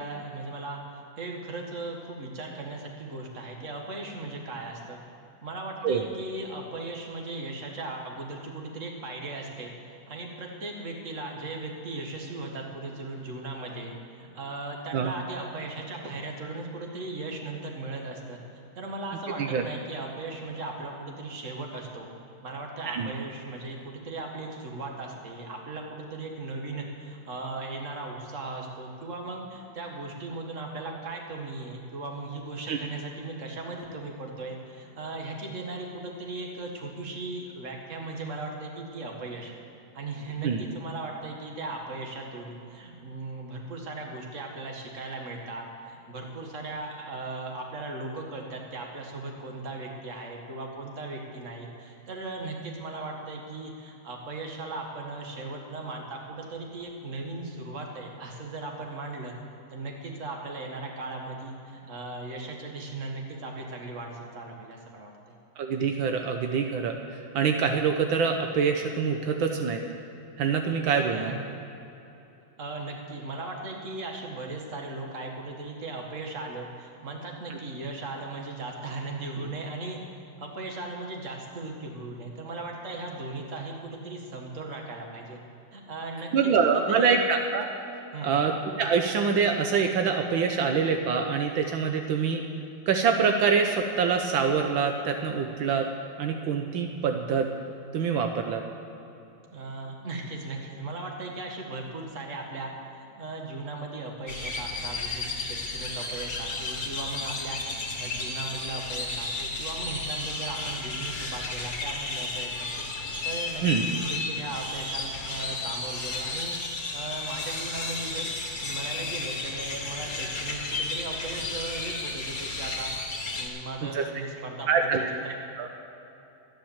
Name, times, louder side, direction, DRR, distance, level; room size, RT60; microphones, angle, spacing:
voice 1, 0.0-5.0 5.4-18.4 18.8-22.1 22.4-39.5 39.9-59.3 59.7-65.1 70.9-71.4 72.6-80.0 80.4-85.4 85.7-87.2 88.1-88.4 99.5-118.3 118.6-125.4, right 2 dB, 40° right, 1 dB, 1.9 m, -37 dB
voice 2, 65.6-69.8 70.4-71.3 77.5-77.6 86.3-87.7 88.2-88.5 88.8-92.4 92.9-95.8 96.2-97.5 97.9-98.6 113.6-113.8 123.8-124.0 124.7-125.1 125.6-125.7, right 6 dB, 80° right, 4 dB, 1.6 m, -25 dB
sound 1, 104.3-123.5, left 3 dB, 50° left, 2.5 m, -33 dB
12.5 x 10.0 x 7.2 m, 2.9 s
omnidirectional pair, 2.1 m